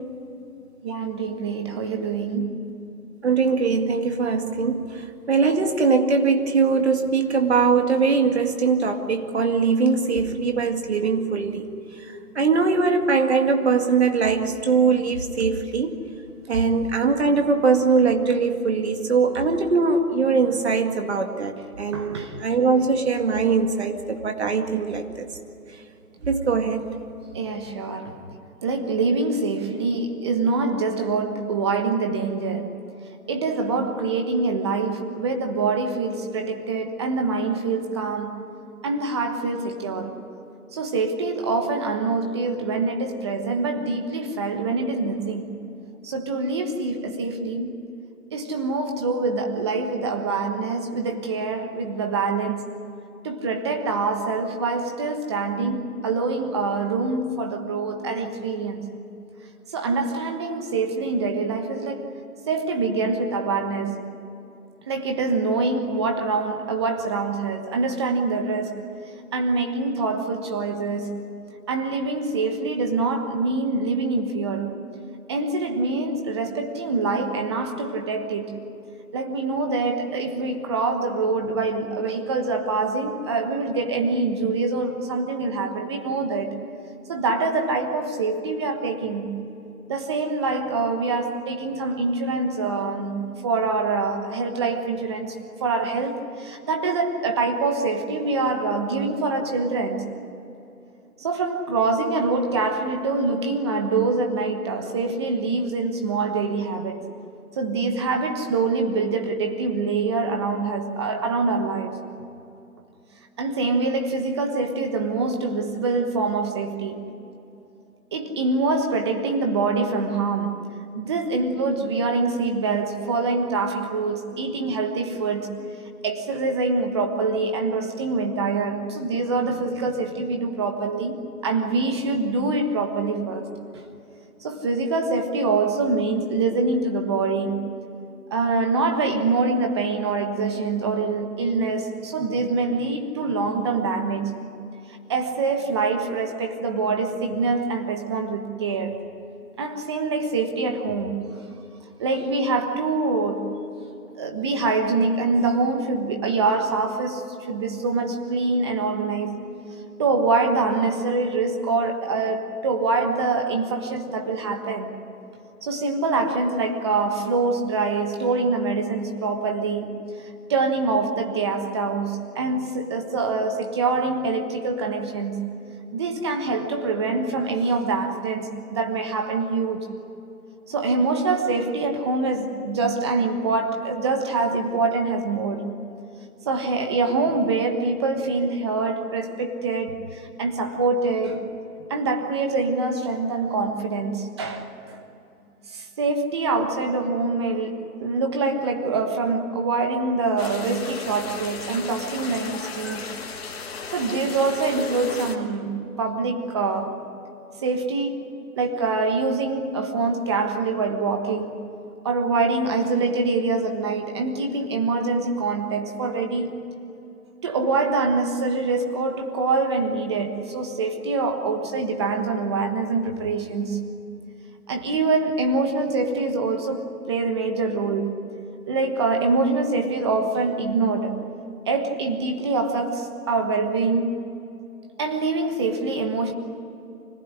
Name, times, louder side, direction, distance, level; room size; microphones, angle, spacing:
voice 1, 0.8-2.6 21.6-21.7 21.9-22.4 27.3-28.2 28.6-32.8 33.3-38.5 38.8-40.2 40.7-45.6 46.0-47.8 48.3-52.7 53.2-58.9 59.7-62.1 62.5-64.1 64.9-68.9 69.3-71.3 71.7-74.8 75.3-78.7 79.1-86.6 87.1-89.5 89.9-100.0 101.2-107.1 107.6-112.0 113.4-117.1 118.1-120.7 120.9-125.6 126.0-131.2 131.4-133.5 134.4-137.7 138.3-144.3 145.1-149.1 149.6-151.5 152.0-153.6 154.2-159.5 160.0-165.0 165.6-170.0 170.5-175.5 175.9-179.9 180.7-185.8 186.4-191.5 191.9-195.0 195.7-203.1 203.9-207.0 207.6-211.7 212.0-216.5 217.4-223.9 224.7-228.2 228.7-231.2 231.7-234.2 235.0-236.3, right 3 dB, 20° right, 1.3 m, -25 dB
voice 2, 3.2-4.8 5.3-11.7 12.4-16.0 16.5-25.3 26.2-26.9, right 5 dB, 45° right, 2.2 m, -21 dB
sound 1, 200.4-205.4, left 5 dB, 40° left, 2.3 m, -35 dB
25.0 x 19.0 x 9.9 m
hypercardioid pair, 165°, 44 cm